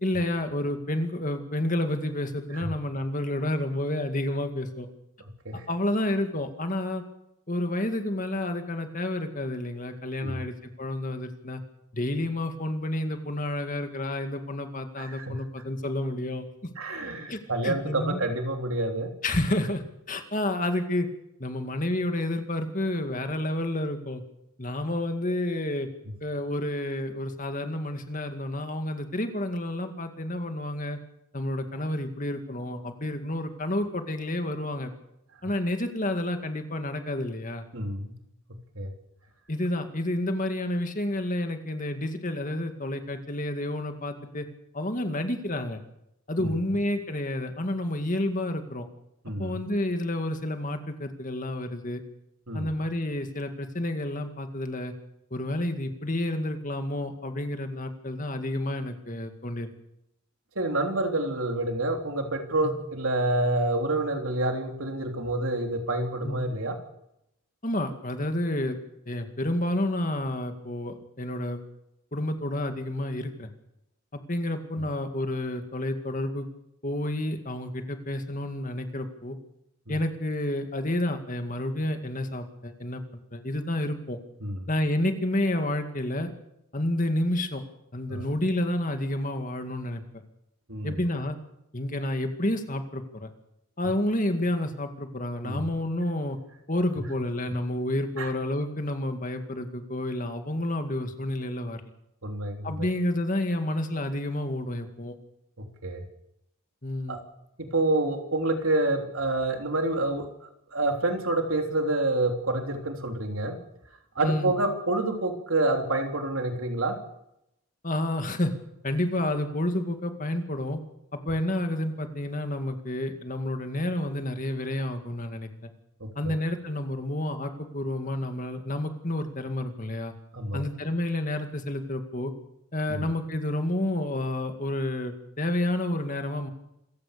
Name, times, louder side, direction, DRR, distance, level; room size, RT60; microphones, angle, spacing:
voice 1, 0.0-4.9 5.7-7.0 7.5-11.6 11.9-16.5 17.3-18.2 19.2-21.1 21.4-24.2 24.6-25.9 26.2-31.0 31.3-34.9 35.4-37.7 39.5-44.5 44.7-45.8 46.3-48.9 49.4-52.0 52.5-54.9 55.3-59.7 66.2-66.5 67.6-68.8 69.1-71.6 72.1-73.5 74.1-76.5 76.8-79.4 79.9-84.2 84.7-86.3 86.7-87.6 87.9-90.2 90.8-91.4 91.7-93.3 93.8-96.4 96.7-101.8 102.6-105.2 106.8-107.2 114.2-114.5 117.8-118.5 118.8-120.8 121.2-125.7 126.2-130.1 130.5-132.3 132.7-136.5, left 1 dB, 35° left, 6 dB, 2.2 m, -30 dB
voice 2, 15.0-15.4 16.8-19.1 26.1-26.2 37.7-38.1 38.8-38.9 46.4-46.5 49.2-49.6 52.5-52.7 60.6-66.8 74.8-74.9 79.9-80.0 84.4-84.6 88.1-88.2 90.7-90.9 95.4-95.7 98.2-98.3 102.2-102.9 105.8-106.0 107.1-107.2 107.6-113.6 114.2-117.0 126.0-126.3 130.3-130.6 132.9-133.1, right 2 dB, 70° right, 4 dB, 3.5 m, -28 dB
27.0 x 16.0 x 6.8 m, 0.82 s
head